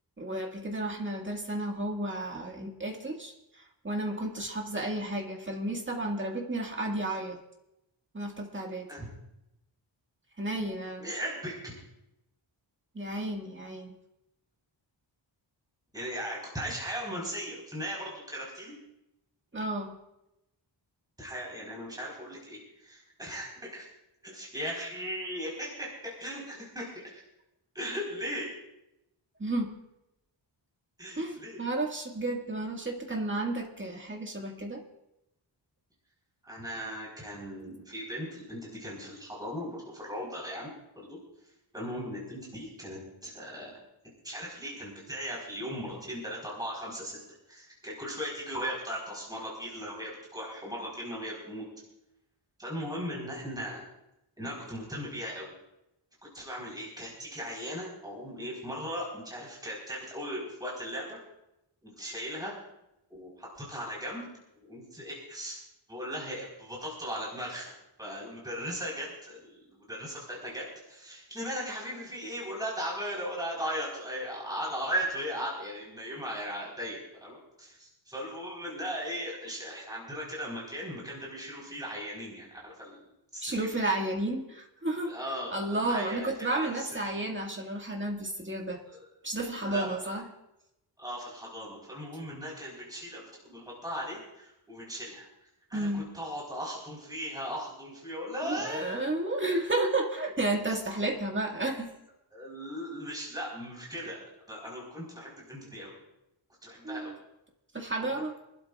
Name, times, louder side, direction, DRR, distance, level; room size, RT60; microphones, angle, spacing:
voice 1, 0.2-7.4 8.1-8.9 10.4-11.1 12.9-14.0 19.5-20.0 29.4-29.7 31.2-34.8 83.4-85.2 85.5-88.8 89.2-90.3 95.7-96.1 98.5-101.9 106.8-107.1 107.7-108.3, right 2 dB, 25° right, 1 dB, 1.9 m, -32 dB
voice 2, 11.0-11.7 15.9-18.8 21.2-23.9 24.2-27.2 27.7-28.5 31.0-31.6 36.4-41.2 41.7-43.7 44.2-47.2 47.5-51.6 52.6-53.8 54.4-55.5 56.2-61.2 61.8-62.5 63.1-64.3 64.6-65.6 65.9-83.0 83.3-83.7 85.1-87.1 88.9-89.0 89.6-89.9 91.0-95.3 95.7-99.0 102.3-104.2 104.5-105.9 106.6-107.1 108.0-108.2, equal, 10° right, -4 dB, 4.5 m, -38 dB
27.0 x 12.0 x 2.5 m, 0.88 s
wide cardioid pair, 135°, 46 cm